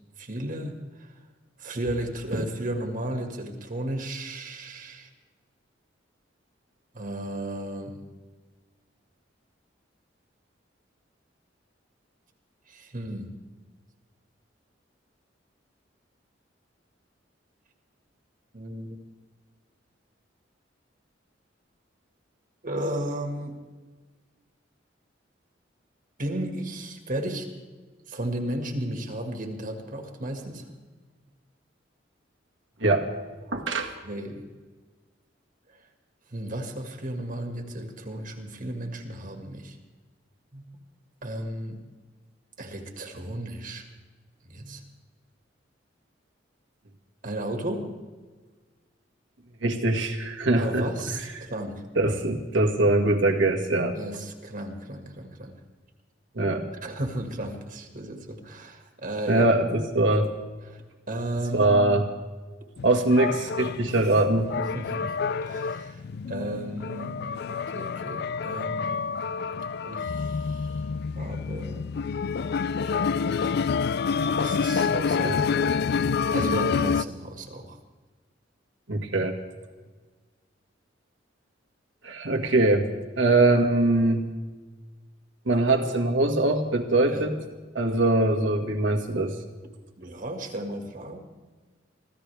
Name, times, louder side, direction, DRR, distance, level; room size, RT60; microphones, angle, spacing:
voice 1, 0.2-1.1 1.6-5.1 6.9-8.0 12.7-13.3 18.5-19.0 22.6-23.6 26.2-27.5 28.1-30.7 34.0-34.5 35.7-35.8 36.3-39.8 40.5-40.8 41.2-41.8 42.6-43.9 44.5-44.8 47.2-48.0 50.6-51.8 54.0-55.6 56.8-59.5 60.6-60.8 61.1-62.0 63.9-64.0 64.5-65.2 65.4-69.1 69.9-70.8 71.1-71.9 72.8-73.5 74.4-75.4 76.3-77.8 87.1-87.3 90.0-91.2, right 1 dB, 45° right, 4 dB, 2.0 m, -34 dB
voice 2, 33.5-33.9 49.6-50.9 52.0-54.0 56.4-56.7 59.3-60.3 61.5-62.0 62.8-64.5 75.2-75.4 78.9-79.4 82.0-82.9 83.2-84.3 85.5-87.3 87.8-89.4, right 2 dB, 75° right, 4 dB, 1.9 m, -22 dB
sound 1, 62.8-77.0, left 5 dB, 60° left, 0.4 m, -28 dB
25.5 x 15.5 x 3.5 m, 1.4 s
head